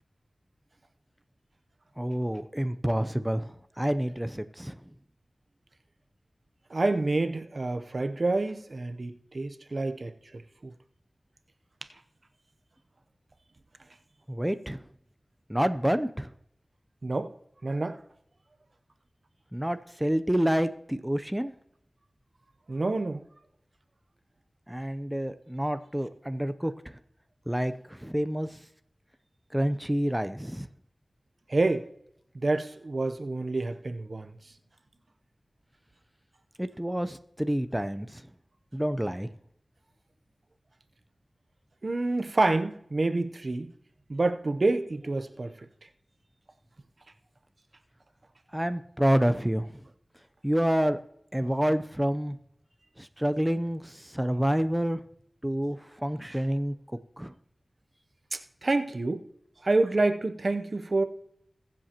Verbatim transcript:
Oh, impossible. I need receipts. I made uh, fried rice and it tastes like actual food. Wait, not burnt, No, no, no, not salty like the ocean, no, no. and uh, not uh, undercooked like famous crunchy rice. Hey, that was only happened once. It was three times. Don't lie. Mm, fine, maybe three, but today it was perfect. I'm proud of you. You are evolved from struggling survivor to functioning cook. Thank you. I would like to thank you for.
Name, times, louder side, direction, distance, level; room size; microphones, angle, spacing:
voice 1, 2.0-4.8 14.3-14.8 15.5-16.3 19.5-21.5 24.7-27.0 27.5-28.6 29.5-30.7 36.6-38.3 38.7-39.3 48.5-49.8 50.4-51.0 51.3-52.4 53.0-55.0 55.4-56.8 57.2-57.3, equal, 10° right, 0.6 m, -28 dB
voice 2, 6.7-10.7 17.0-17.3 17.6-18.0 22.7-23.2 31.5-31.9 32.3-34.3 41.8-43.7 44.1-45.5 58.3-59.2 59.6-61.0, right 2 dB, 60° right, 0.7 m, -28 dB
21.5 x 7.7 x 2.9 m
wide cardioid pair, 60°, 0 cm